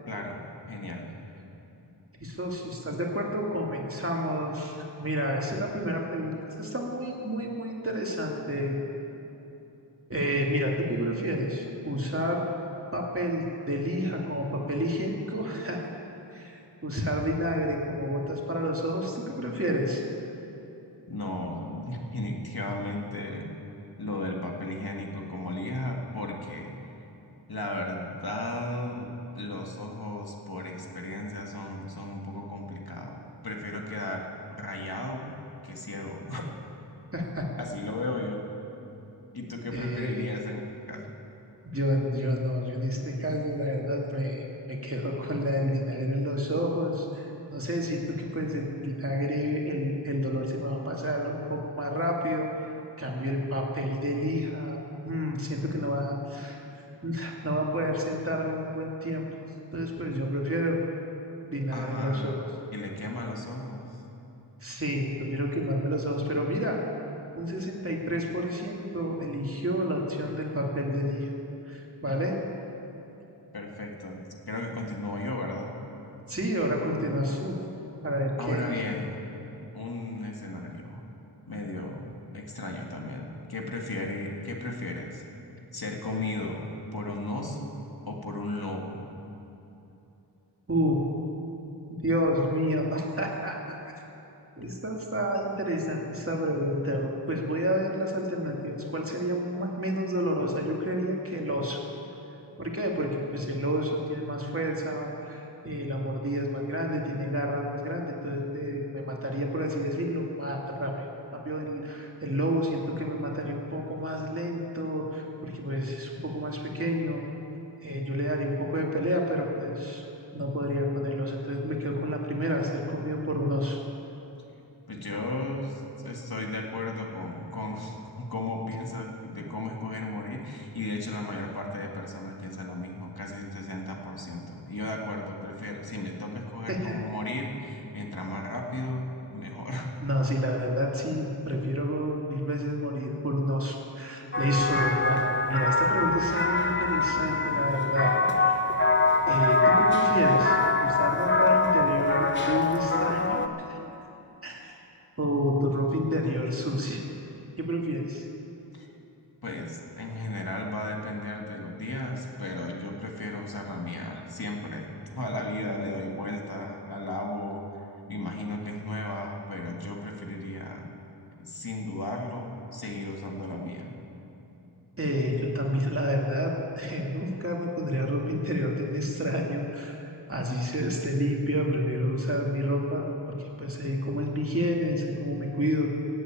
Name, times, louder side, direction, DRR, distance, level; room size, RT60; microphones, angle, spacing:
voice 1, 0.1-1.1 21.1-23.5 24.0-26.7 27.5-35.3 35.6-36.8 37.6-38.4 39.3-40.6 40.9-41.0 61.7-62.4 62.7-64.0 73.5-74.2 74.5-75.8 78.4-79.2 79.7-81.0 81.5-85.2 85.7-89.1 124.9-139.1 139.3-139.9 158.7-158.9 159.4-167.8 168.1-170.9 171.4-173.9, left 2 dB, 55° left, 0 dB, 1.9 m, -35 dB
voice 2, 2.2-8.8 10.1-12.4 12.9-15.8 16.3-20.0 37.1-37.5 39.7-40.4 41.6-52.5 53.0-56.7 57.0-59.2 59.7-60.8 61.5-62.4 64.6-66.8 67.4-71.3 71.7-72.3 76.3-77.6 78.0-78.8 90.7-91.0 91.9-94.0 94.6-101.8 102.6-117.2 117.8-120.0 120.3-123.8 136.7-137.0 140.0-148.6 149.3-153.8 154.4-154.8 155.2-157.0 157.6-158.3 175.0-185.9, equal, 30° right, -1 dB, 2.4 m, -30 dB
sound 1, 144.3-153.5, left 3 dB, 25° left, 0.8 m, -24 dB
17.0 x 8.3 x 8.7 m, 2.9 s
wide cardioid pair, 55°, 44 cm